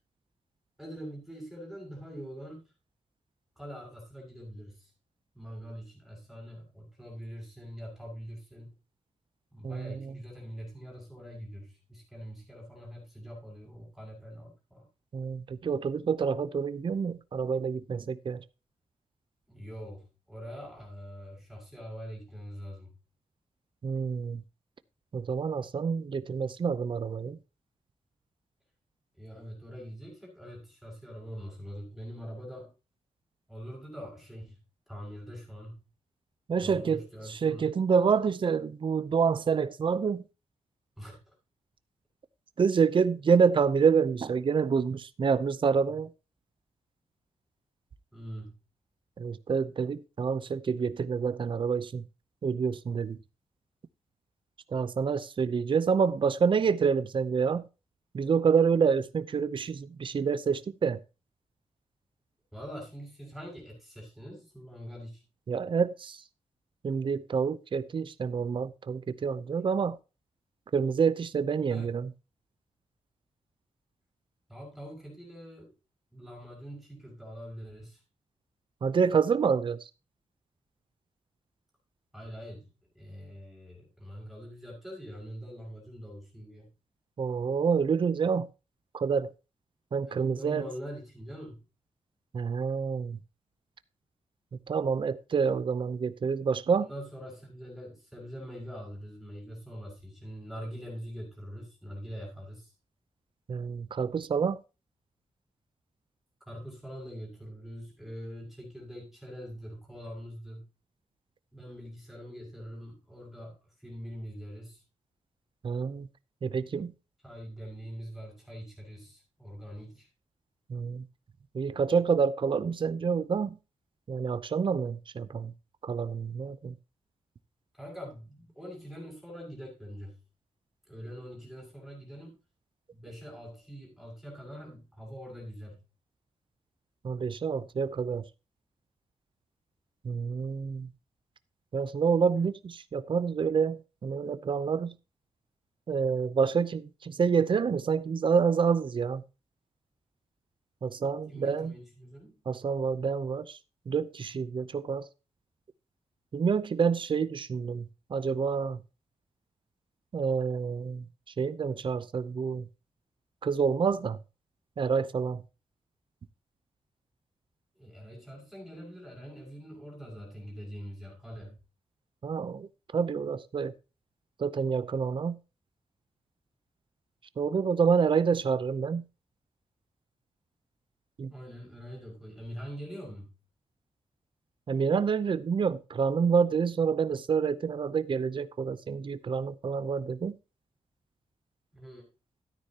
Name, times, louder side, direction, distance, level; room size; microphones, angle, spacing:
voice 1, 0.8-2.6 3.5-4.9 5.3-8.7 9.5-14.9 19.5-22.9 29.2-32.7 33.5-34.6 34.9-35.8 36.6-37.7 41.0-41.3 48.1-48.5 62.5-65.2 71.7-71.9 74.5-75.7 76.1-78.0 82.1-82.7 82.9-86.7 90.1-91.6 96.7-102.7 106.5-110.6 111.5-114.8 117.2-120.1 127.8-130.2 130.9-132.3 132.9-135.8 151.3-152.3 167.7-171.6 181.3-183.3 191.7-192.1, equal, ahead, 5.2 m, -43 dB
voice 2, 9.6-10.2 15.1-18.4 23.8-24.4 25.1-27.4 36.5-40.2 42.6-46.1 49.2-52.0 52.4-53.2 54.7-57.6 58.1-61.0 65.5-66.2 66.8-70.0 70.7-72.1 78.8-79.9 87.2-88.5 88.9-89.3 89.9-90.6 92.3-93.2 94.7-96.9 103.5-104.6 115.6-116.1 116.4-116.9 120.7-121.0 121.5-123.6 124.1-125.5 125.8-126.7 137.0-138.3 140.0-140.9 141.7-144.9 145.9-149.2 150.8-151.7 152.5-153.6 153.9-155.1 156.3-158.8 160.1-161.0 161.4-162.7 163.4-164.2 164.8-165.4 172.2-173.7 174.4-175.4 177.4-179.0 181.2-181.3 184.7-190.4, right 6 dB, 45° right, 0.6 m, -28 dB
13.0 x 9.8 x 2.9 m
wide cardioid pair, 120°, 12 cm